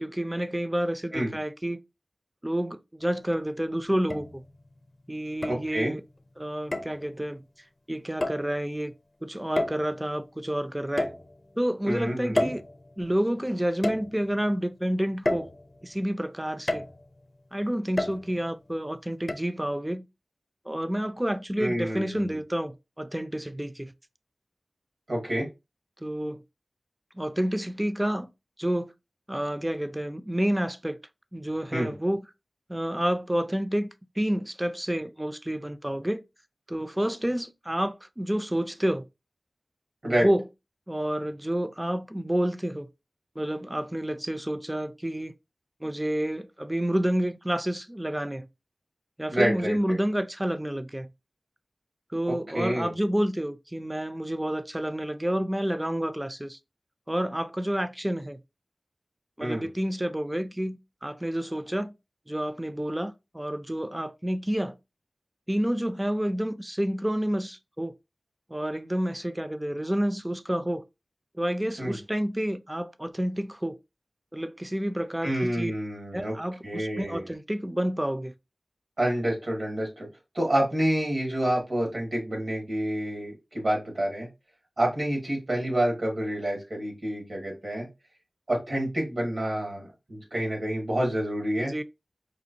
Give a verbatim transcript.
क्योंकि मैंने कई बार ऐसे हुँ, देखा है कि लोग जज कर देते हैं दूसरों लोगों को कि ओके। ये अ, क्या कहते हैं, ये क्या कर रहा है, ये कुछ और कर रहा था, अब कुछ और कर रहा है। तो हुँ, मुझे हुँ, लगता है हुँ, हुँ। कि लोगों के जजमेंट पे अगर आप डिपेंडेंट हो किसी भी प्रकार से, आई डोंट थिंक सो कि आप ऑथेंटिक जी पाओगे। और मैं आपको एक्चुअली एक डेफिनेशन हुँ, देता हूँ ऑथेंटिसिटी की। ओके। तो ऑथेंटिसिटी का जो अ, क्या कहते हैं मेन एस्पेक्ट जो है हुँ, वो अ, आप ऑथेंटिक तीन स्टेप से मोस्टली बन पाओगे। तो फर्स्ट इज़ आप जो सोचते हो वो, राइट। और जो आप बोलते हो, मतलब आपने लेट्स से सोचा कि मुझे अभी मृदंग के क्लासेस लगाने हैं या फिर राइट, मुझे राइट, राइट। मृदंग अच्छा लगने लग गया है। तो ओके। और आप जो बोलते हो कि मैं मुझे बहुत अच्छा लगने लग गया और मैं लगाऊँगा क्लासेस, और आपका जो एक्शन है, मतलब ये हुँ, तीन स्टेप हो गए कि आपने जो सोचा, जो आपने बोला और जो आपने किया, तीनों जो है वो एकदम सिंक्रोनिमस हो और एकदम ऐसे क्या कहते हैं रेजोनेंस उसका हो, तो आई गेस हुँ, उस टाइम पे आप ऑथेंटिक हो। मतलब किसी भी प्रकार की चीज़ है, हुँ, आप ओके। उसमें ऑथेंटिक बन पाओगे। Understood, understood. तो आपने ये जो आप ऑथेंटिक बनने की की बात बता रहे हैं, आपने ये चीज़ पहली बार कब रियलाइज़ करी कि क्या कहते हैं, ऑथेंटिक बनना कहीं न कहीं बहुत ज़रूरी है? जी।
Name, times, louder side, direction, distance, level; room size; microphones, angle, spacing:
voice 1, 0.0-1.8 2.4-4.4 5.1-6.0 6.4-7.4 7.9-8.9 9.2-11.1 11.6-12.6 13.0-15.5 15.8-16.9 17.5-20.1 20.7-23.9 26.0-26.4 27.1-28.3 28.6-28.9 29.3-31.0 31.3-32.2 32.7-33.9 34.2-36.2 36.7-39.0 40.0-40.5 40.9-42.9 43.4-45.3 45.8-48.5 49.2-51.1 52.1-56.6 57.1-58.4 59.4-61.9 62.3-64.8 65.5-67.9 68.5-70.8 71.3-73.8 74.3-75.7 76.1-78.3 91.6-91.8, equal, 15° right, 0.4 m, -29 dB
sound 1, 3.0-3.1 4.1-4.7 5.4-6.0 6.7-7.0 8.2-8.5 9.6-10.1 11.0-11.7 12.4-13.2 13.8-14.5 15.3-16.0 16.7-17.2 18.0-18.6 19.3-19.4, left 1 dB, 40° left, 0.5 m, -30 dB
voice 2, 5.5-5.9 11.9-12.5 21.6-22.4 25.1-25.5 31.7-31.9 40.0-40.3 49.3-50.0 52.3-52.9 59.4-59.7 71.8-72.0 75.2-76.3 76.6-77.3 79.0-80.1 80.3-84.3 84.8-87.9 88.5-91.7, right 1 dB, 75° right, 2.1 m, -28 dB
4.9 x 2.3 x 2.7 m
wide cardioid pair, 45°, 0 cm